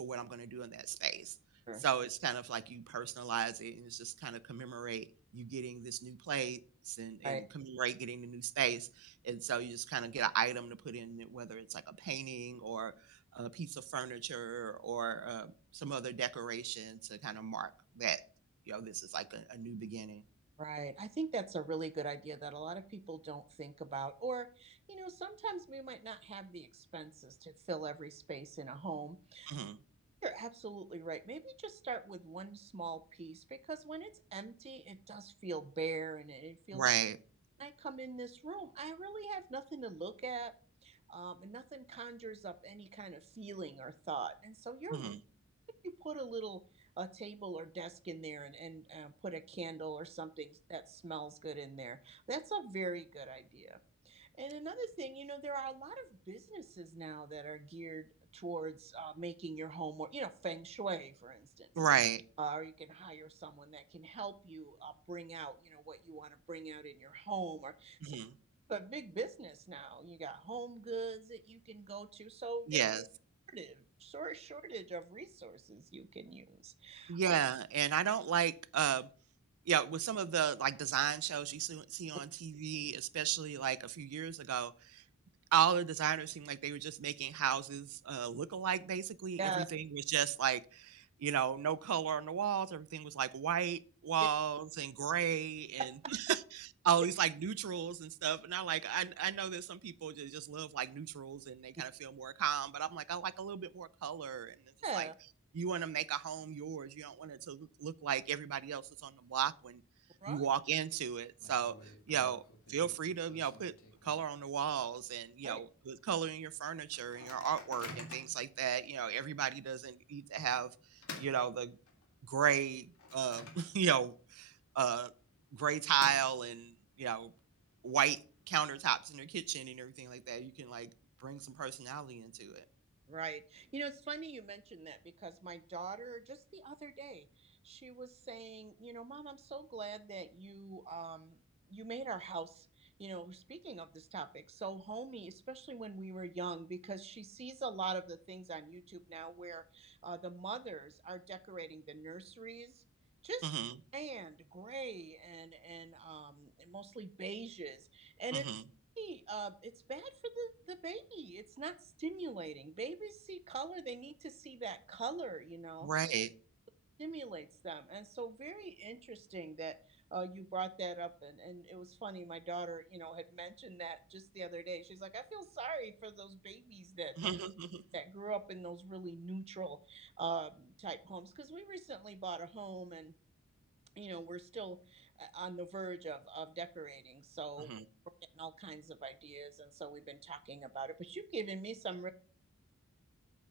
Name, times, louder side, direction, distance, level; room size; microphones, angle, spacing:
voice 1, 0.0-1.3 1.8-5.1 5.3-6.6 6.9-17.7 18.0-18.2 18.7-20.2 29.5-29.8 36.7-37.2 44.9-45.2 61.7-62.2 68.0-68.3 72.7-73.0 77.1-79.1 79.7-85.0 85.5-95.9 96.3-96.4 96.8-104.6 104.9-105.1 105.5-109.8 110.3-111.7 112.1-112.4 112.7-113.7 114.0-120.7 121.2-121.8 122.3-125.1 125.5-127.3 127.8-128.2 128.5-130.9 131.2-132.6 153.4-153.7 158.3-158.6 165.8-166.3 177.2-177.8 187.7-187.8, right 9 dB, 85° right, 0.4 m, -35 dB
voice 2, 20.6-29.5 30.2-36.9 37.6-40.5 40.8-45.1 45.8-53.8 54.1-61.7 62.4-68.0 68.7-72.8 73.5-77.2 89.4-89.7 95.8-95.9 104.8-105.1 110.2-110.5 115.4-115.6 133.1-141.4 141.7-152.8 153.2-153.4 153.9-158.4 159.0-165.9 167.0-169.8 170.1-177.3 177.9-183.1 184.0-187.7 188.3-192.1, right 4 dB, 30° right, 0.4 m, -43 dB
Microwave oven, 110.2-110.7 111.0-111.1 111.4-114.5 114.9-115.0 115.3-115.6 116.1-116.2 116.9-118.5 119.1-119.2 120.3-122.2 122.6-124.1 124.4-124.5 125.3-126.8, left 3 dB, 90° left, 2.1 m, -51 dB
8.3 x 5.3 x 5.7 m
head